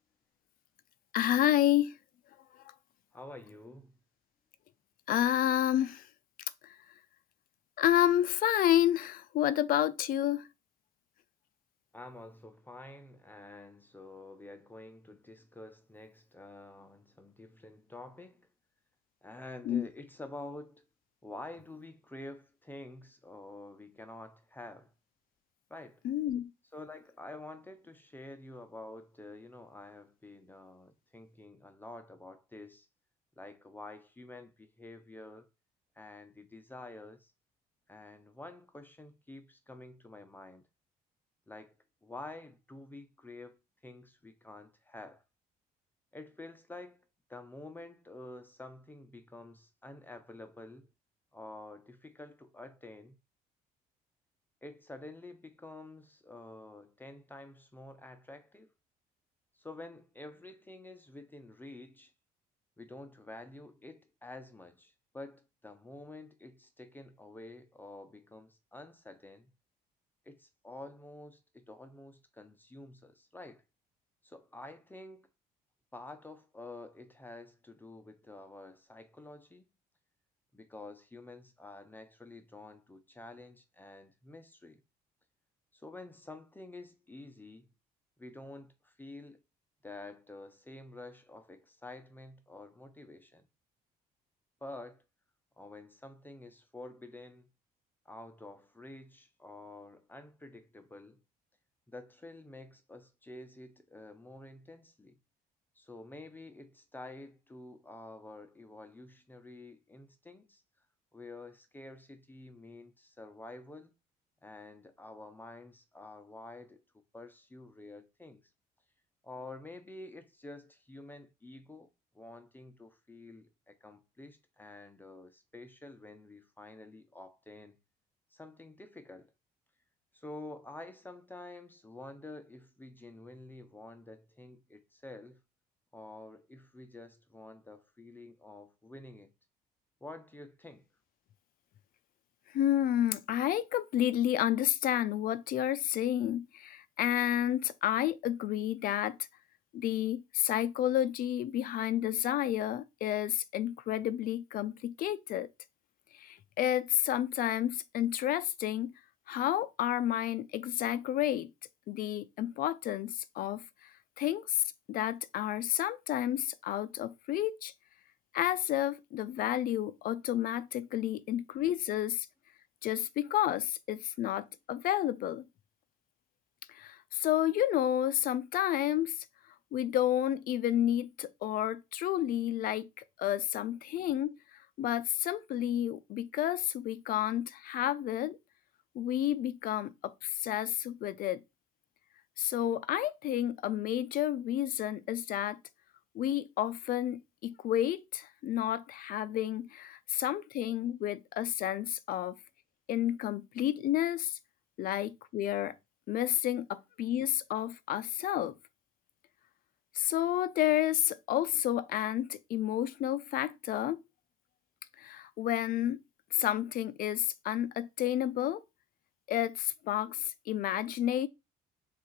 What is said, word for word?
Hi. How are you? Um, I'm fine. What about you? I'm also fine, and so we are going to discuss next uh, on some different topic, and uh, it's about why do we crave things or we cannot have, right? Mm, So, like, I wanted to share you about, uh, you know, I have been uh, thinking a lot about this, like why human behavior and the desires, and one question keeps coming to my mind like, why do we crave things we can't have? It feels like the moment uh, something becomes unavailable or difficult to attain, it suddenly becomes uh, ten times more attractive. So, when everything is within reach, we don't value it as much. But the moment it's taken away or becomes uncertain, it's almost it almost consumes us, right? So I think part of uh, it has to do with our psychology because humans are naturally drawn to challenge and mystery. So when something is easy, we don't feel that uh, same rush of excitement or motivation. But uh, when something is forbidden, out of reach, or unpredictable, the thrill makes us chase it uh, more intensely. So maybe it's tied to our evolutionary instincts, where scarcity means survival, and our minds are wired to pursue rare things. Or maybe it's just human ego wanting to feel accomplished and uh, special when we finally obtain something difficult. So I sometimes wonder if we genuinely want the thing itself or if we just want the feeling of winning it. What do you think? Hmm, I completely understand what you're saying, and I agree that the psychology behind desire is incredibly complicated. It's sometimes interesting how our mind exaggerate the importance of things that are sometimes out of reach as if the value automatically increases just because it's not available. So, you know, sometimes we don't even need or truly like uh, something, but simply because we can't have it, we become obsessed with it. So, I think a major reason is that we often equate not having something with a sense of incompleteness, like we're missing a piece of ourselves. So, there is also an emotional factor when something is unattainable, it sparks imagination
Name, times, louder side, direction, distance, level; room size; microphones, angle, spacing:
voice 1, 1.1-1.9 5.1-6.1 6.6-6.8 7.8-10.5 19.7-19.9 26.0-26.5 142.5-149.2 149.7-155.5 156.2-158.9 159.3-161.5 161.9-163.9 164.2-167.7 168.3-172.3 172.8-175.4 176.7-179.3 179.7-182.9 183.2-184.4 184.8-188.4 188.9-191.4 192.4-195.6 196.1-202.3 202.9-204.4 204.8-205.7 206.1-208.5 209.9-214.0 215.0-216.0 216.3-218.6 219.3-221.3, left 12 dB, 55° left, 0.4 m, -30 dB
voice 2, 3.1-4.0 11.9-18.5 19.2-20.8 21.2-24.9 25.7-26.0 26.7-32.9 33.4-35.5 36.0-37.3 37.9-40.6 41.5-45.2 46.1-47.0 47.3-50.9 51.3-53.2 54.6-58.7 59.5-62.1 62.8-69.5 70.3-73.6 74.2-75.3 75.9-79.6 80.5-84.8 85.7-87.7 88.2-89.4 89.8-93.5 94.6-95.0 95.6-97.5 98.1-101.2 101.9-105.2 105.8-110.6 111.1-113.9 114.4-116.8 117.1-118.4 119.2-121.9 122.1-127.8 128.3-129.3 130.1-135.4 135.9-139.3 140.0-140.9, left 2 dB, 10° left, 0.6 m, -49 dB
3.6 x 2.5 x 4.5 m
cardioid pair, 110°, 17 cm